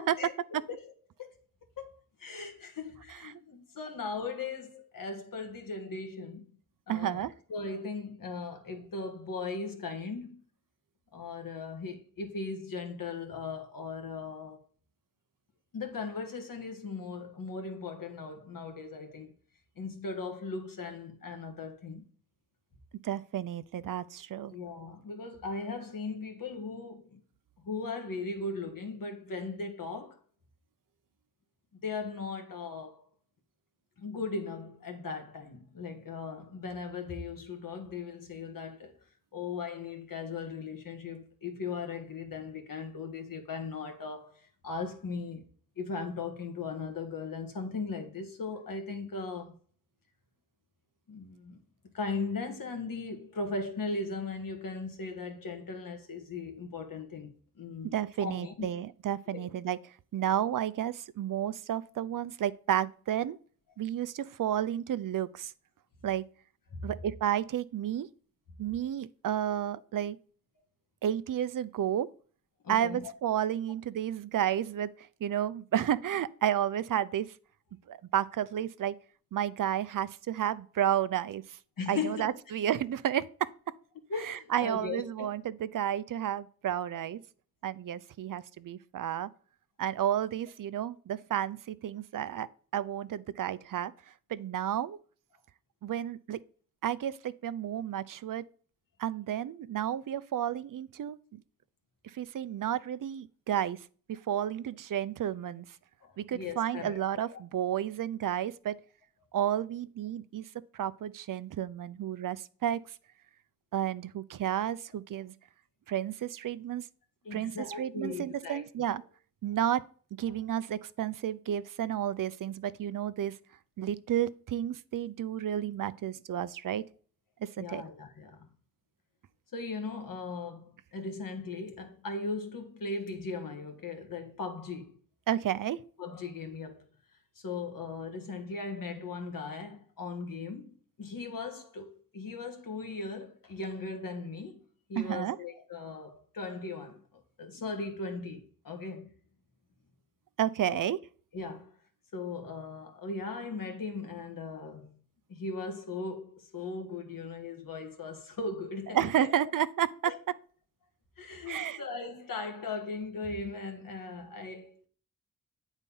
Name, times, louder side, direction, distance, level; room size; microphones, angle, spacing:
voice 1, 1.8-6.5 6.9-10.4 11.1-14.6 15.7-19.3 19.8-22.0 24.5-27.2 27.6-30.2 31.8-33.1 34.0-38.9 39.3-45.4 45.8-49.5 51.1-51.6 51.9-58.7 59.3-59.4 66.7-66.9 72.6-73.1 81.8-82.4 84.1-85.3 106.0-107.4 117.2-119.0 127.6-128.5 129.5-135.0 136.0-136.9 137.3-144.6 144.9-147.0 147.4-149.1 150.7-150.8 151.3-151.8 152.1-155.0 155.3-159.3 160.1-160.2 161.2-164.9, left 4 dB, 75° left, 1.6 m, -38 dB
voice 2, 6.9-7.3 23.0-24.5 57.8-59.8 60.1-63.4 63.8-65.5 66.0-66.2 66.8-68.1 68.6-70.2 71.0-72.1 72.7-77.3 77.9-78.9 79.3-81.6 81.9-83.5 84.3-87.2 87.6-89.3 89.8-92.5 92.7-95.0 95.8-96.4 96.8-98.4 99.0-101.4 102.0-103.8 104.1-105.7 106.2-108.8 109.3-110.5 110.7-112.8 113.7-115.3 115.9-116.8 117.3-119.0 119.4-119.8 120.2-123.4 123.8-126.8 127.4-127.8 135.3-135.8 145.0-145.4 150.4-151.0 158.9-160.1 161.5-161.8, right 10 dB, 70° right, 0.5 m, -31 dB
8.3 x 4.1 x 5.5 m
cardioid pair, 60°, 34 cm